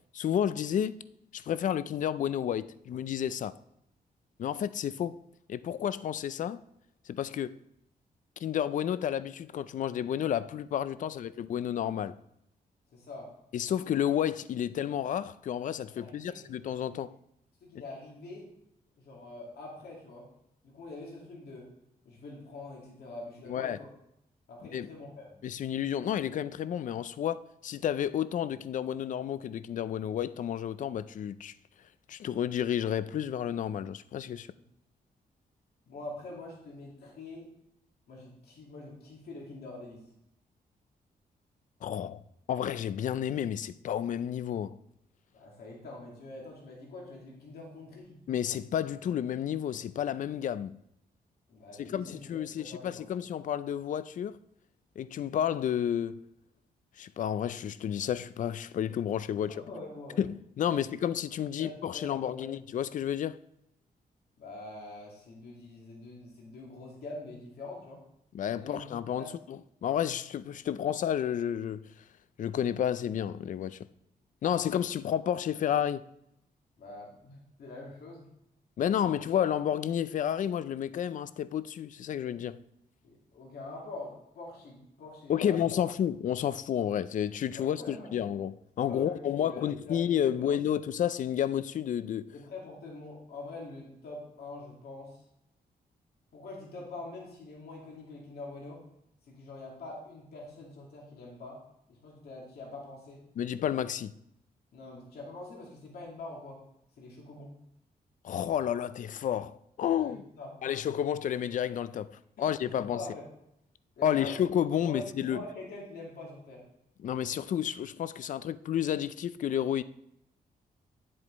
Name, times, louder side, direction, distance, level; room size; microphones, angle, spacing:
voice 1, 0.1-1.0 1.3-3.5 4.4-5.1 5.5-6.6 7.1-7.6 8.4-12.2 13.5-17.1 23.5-23.8 24.7-24.9 25.4-31.5 32.1-34.5 41.8-42.2 42.5-44.8 48.3-50.8 51.8-54.4 55.0-56.2 57.0-59.5 60.2-63.4 68.3-69.2 69.8-71.8 72.4-73.8 74.4-76.0 78.8-82.6 85.3-92.3 103.4-104.1 108.2-110.2 110.6-113.0 114.0-115.4 117.0-119.8, left 9 dB, 55° left, 0.4 m, -31 dB
voice 2, 12.9-13.3 15.9-16.4 17.6-18.5 19.0-20.3 20.6-21.7 22.0-23.9 24.5-25.4 35.9-37.5 38.1-40.0 45.3-48.2 51.5-53.1 59.4-60.2 60.7-60.8 61.6-62.5 64.4-68.0 68.5-68.8 69.2-69.4 76.8-78.3 83.0-85.9 87.5-88.1 88.9-90.5 92.3-95.2 96.3-98.8 99.2-101.6 101.9-103.2 104.7-106.6 107.0-107.5 110.0-110.5 112.4-113.3 114.0-114.3 114.8-116.6, left 2 dB, 85° left, 2.6 m, -45 dB
9.8 x 7.6 x 4.0 m
wide cardioid pair, 160°, 16 cm